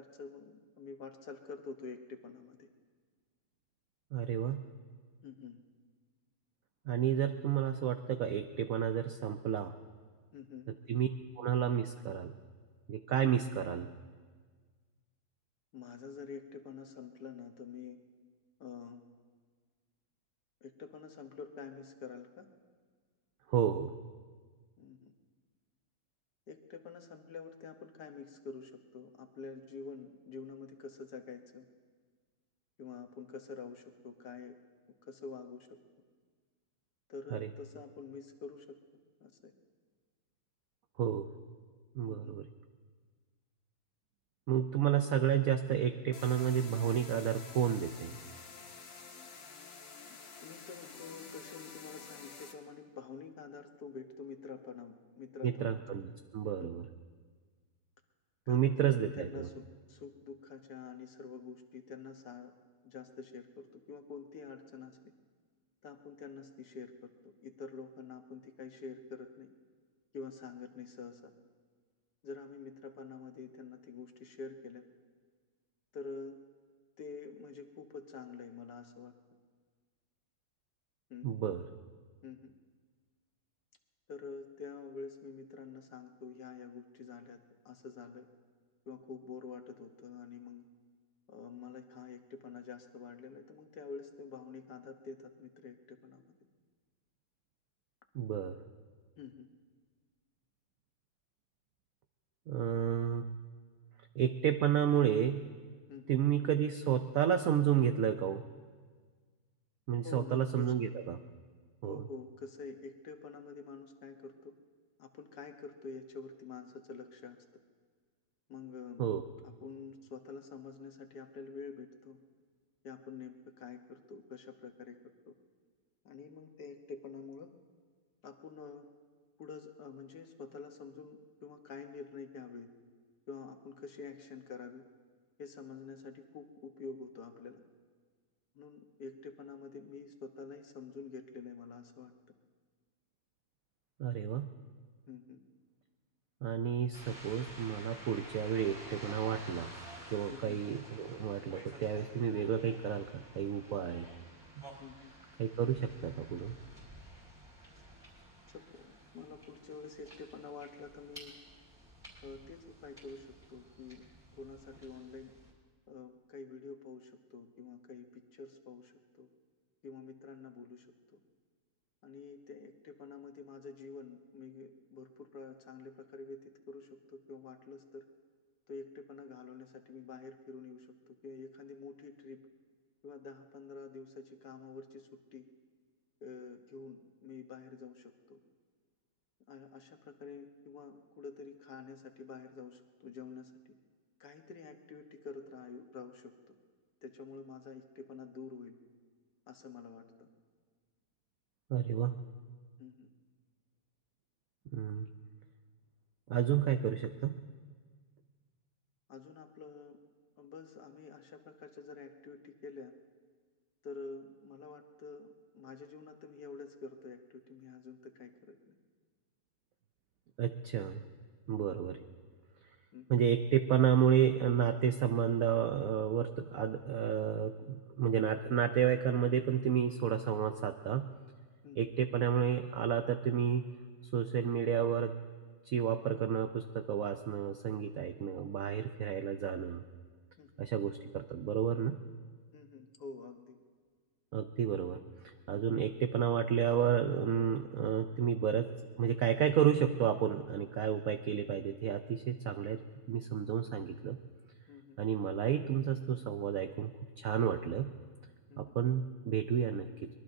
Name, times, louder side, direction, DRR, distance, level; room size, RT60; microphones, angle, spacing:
voice 1, 0.0-2.7 5.2-5.6 10.3-10.7 15.7-18.0 18.6-19.0 20.6-22.5 24.8-25.1 26.5-31.6 32.8-34.6 35.1-35.8 37.1-38.8 39.2-39.5 42.0-42.3 50.4-55.8 56.6-56.7 58.5-58.8 59.0-62.5 62.8-64.9 65.8-66.9 67.2-69.5 70.1-71.3 72.2-74.8 75.9-76.4 77.0-79.1 81.1-81.3 82.2-82.5 84.1-87.4 87.6-88.3 88.9-90.6 91.3-96.2 99.2-99.5 105.9-106.0 110.0-110.7 111.8-114.5 115.0-117.4 118.5-119.1 119.4-122.2 122.8-125.0 125.3-125.4 126.0-127.5 128.2-128.8 129.4-132.7 133.3-134.8 135.4-137.6 138.5-142.1 145.1-145.4 150.3-150.6 154.8-155.1 158.5-161.4 162.2-164.0 164.3-165.3 165.9-169.3 169.8-171.2 172.0-178.0 178.7-182.5 183.0-185.5 186.2-188.4 189.5-193.8 194.2-196.5 197.0-198.8 199.5-200.3 202.8-203.1 209.1-210.0 210.4-212.9 213.8-218.7 221.6-221.7 222.9-223.1 231.6-231.9 240.4-240.7 242.5-243.6 245.5-245.6 254.7-255.0 258.5-258.8, left 5 dB, 60° left, 6 dB, 1.5 m, -48 dB
voice 2, 4.1-4.6 6.9-9.7 10.9-11.1 11.4-12.3 12.9-13.9 23.5-23.9 37.3-37.5 41.0-41.3 41.9-42.5 44.5-48.1 55.4-56.9 58.5-59.5 81.2-81.6 98.1-98.6 102.5-103.3 104.2-105.4 106.1-108.4 109.9-111.2 111.8-112.0 119.0-119.2 144.0-144.5 146.4-149.7 150.1-154.1 154.6-154.7 155.4-156.6 201.7-202.2 204.7-205.1 206.3-207.4 220.4-221.0 221.5-222.0 223.1-231.1 231.8-233.7 234.1-235.1 235.6-239.8 240.6-242.0 244.3-248.7 249.0-252.8 253.1-254.2 255.0-257.9 258.6-260.1, right 9 dB, 80° right, 8 dB, 0.7 m, -31 dB
sound 1, 46.1-52.5, left 5 dB, 80° left, 2.1 m, -50 dB
sound 2, 146.9-165.5, right 1 dB, 20° right, 4.4 m, -52 dB
24.0 x 21.5 x 2.6 m, 1.5 s
omnidirectional pair, 2.1 m